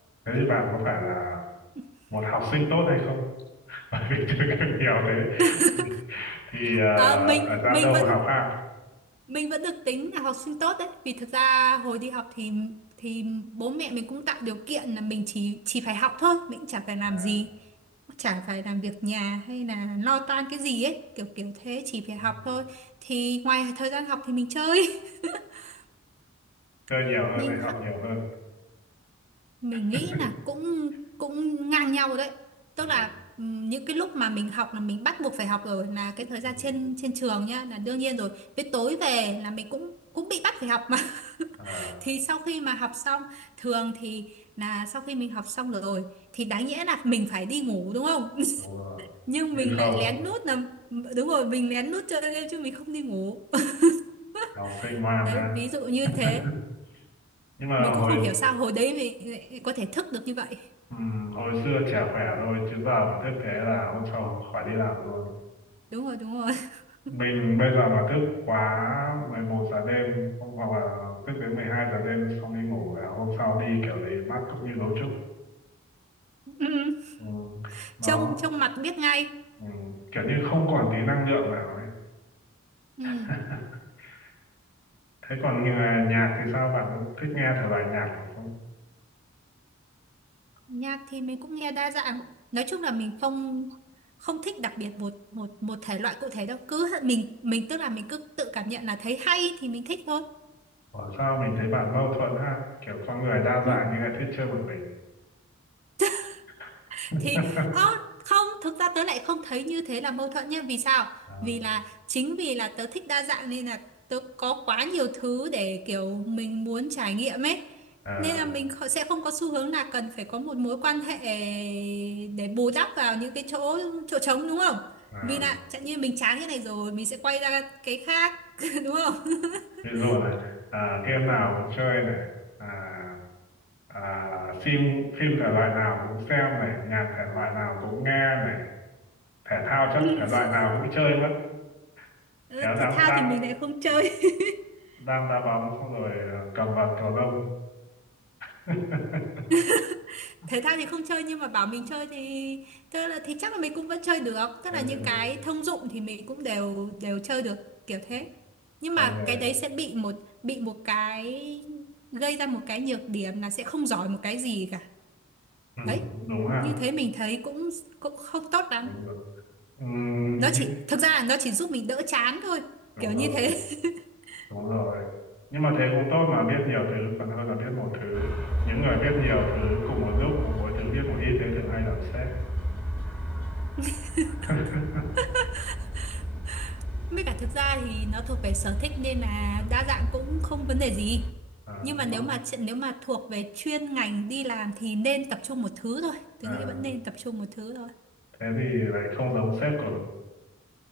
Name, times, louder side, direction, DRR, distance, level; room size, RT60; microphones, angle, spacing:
voice 1, 0.3-1.4 2.1-3.3 3.7-8.5 17.1-17.3 22.2-22.3 26.9-28.2 32.8-33.0 36.4-36.6 41.6-41.9 48.6-49.0 49.5-50.0 54.5-55.6 56.2-56.5 57.6-58.2 60.9-65.3 67.1-75.1 77.2-78.3 79.6-81.9 83.0-83.6 84.0-84.3 85.2-88.5 100.9-104.8 106.6-106.7 107.1-107.6 111.3-111.5 118.1-118.5 125.1-125.4 129.8-132.3 132.6-133.2 133.9-138.7 139.5-141.3 142.0-142.1 142.6-143.4 145.0-147.5 148.4-149.2 154.7-155.2 159.0-159.4 165.8-166.7 168.8-169.1 169.8-170.7 173.0-173.5 174.5-175.1 175.5-178.3 178.6-182.3 184.5-185.0 189.6-189.9 191.7-192.2 196.4-196.8 198.4-200.0, left 1 dB, 55° left, 0 dB, 5.5 m, -27 dB
voice 2, 5.4-6.0 6.5-8.2 9.3-17.5 18.2-25.8 27.4-27.8 29.6-32.3 32.8-44.3 44.6-46.1 46.3-48.6 49.0-54.0 54.3-54.9 55.3-56.4 57.8-60.6 63.9-64.1 65.9-67.2 76.5-77.1 77.7-79.3 83.0-83.3 90.7-92.3 92.5-93.8 94.2-100.3 103.6-103.8 106.0-106.4 106.9-107.4 107.7-113.8 114.1-117.7 118.2-124.8 125.2-129.6 131.3-131.4 140.0-140.4 142.5-144.6 149.5-158.3 158.8-160.2 160.4-161.8 162.1-164.9 165.9-166.0 166.5-168.9 170.4-172.7 173.0-173.9 174.3-174.5 177.4-177.5 183.8-184.3 185.2-186.8 187.1-191.3 191.8-197.9, right 4 dB, 35° right, 7 dB, 0.6 m, -29 dB
sound 1, 178.1-191.3, equal, 5° left, 1.8 m, -31 dB
14.0 x 12.0 x 7.2 m, 1.1 s
head